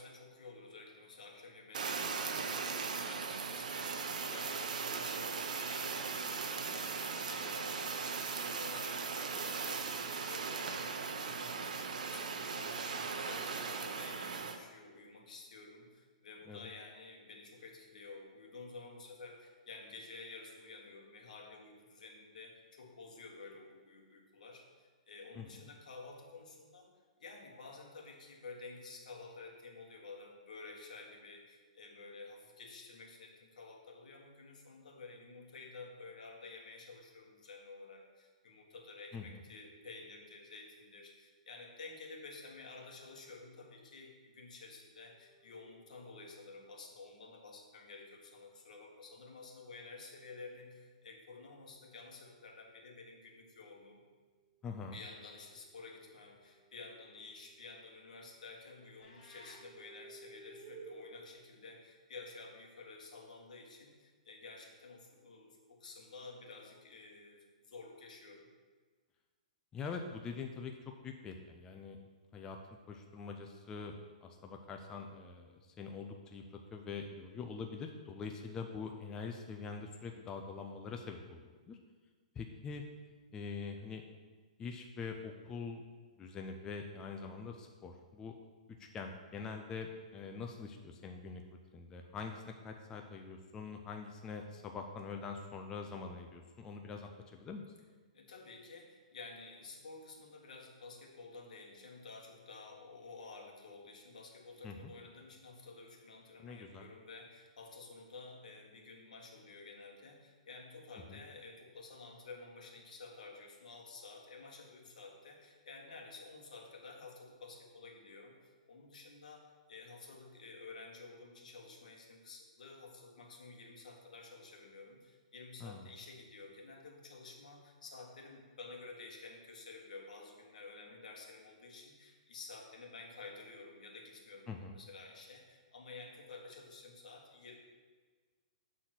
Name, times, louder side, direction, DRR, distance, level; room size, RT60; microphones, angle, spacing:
voice 1, 0.0-26.9 27.2-54.0 54.9-68.5 98.1-137.5, left 3 dB, 75° left, 0 dB, 1.8 m, -52 dB
Fire, 1.7-14.6, right 5 dB, 75° right, 0.8 m, -38 dB
sound 1, 45.0-46.4 54.2-57.8 58.1-61.3, right 3 dB, 15° right, 1.5 m, -58 dB
voice 2, 54.6-55.0 69.7-70.8 71.0-72.0 72.3-72.6 72.9-73.9 74.2-81.8 82.4-82.8 83.3-84.0 84.6-85.8 86.2-88.4 88.8-91.4 91.7-97.7 104.6-104.9 106.4-106.8 111.1-111.2 125.6-125.9 134.5-134.8, left 5 dB, 15° left, 3 dB, 0.4 m, -44 dB
sound 2, 59.0-59.6, left 2 dB, 40° left, 1.9 m, -56 dB
7.8 x 4.1 x 6.0 m, 1.5 s
hypercardioid pair, 150°, 4 cm